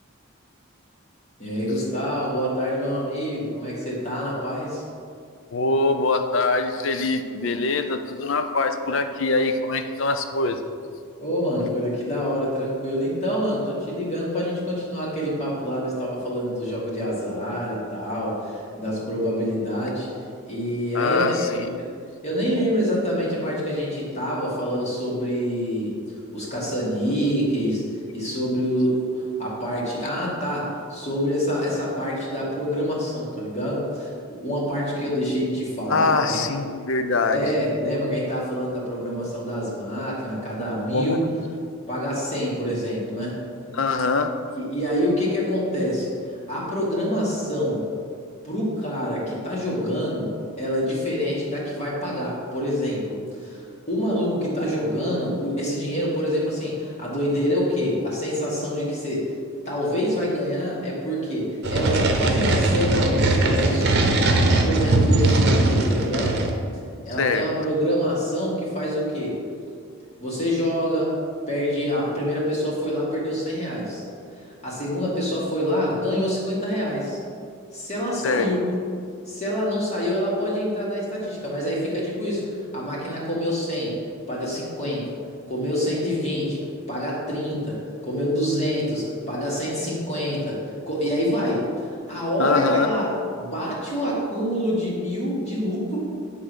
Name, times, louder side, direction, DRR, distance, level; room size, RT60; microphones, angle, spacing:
voice 1, 1.4-4.8 11.2-20.1 20.5-21.5 21.8-21.9 22.2-27.9 28.1-36.4 37.2-41.3 41.9-43.5 44.6-47.9 48.4-59.3 59.7-64.0 64.6-66.4 67.1-69.4 70.2-71.2 71.5-74.0 74.6-77.2 77.7-78.7 79.3-84.0 84.3-85.2 85.5-91.7 92.1-93.1 93.4-96.1, equal, 30° left, -5 dB, 2.1 m, -26 dB
voice 2, 5.5-10.7 20.9-21.8 35.9-37.5 40.9-41.2 43.7-44.4 67.2-67.5 78.2-78.5 92.4-92.9, left 3 dB, 60° left, 8 dB, 0.6 m, -23 dB
sound 1, 61.6-66.6, right 2 dB, 50° right, 0.8 m, -20 dB
10.0 x 3.7 x 6.3 m, 2.3 s
head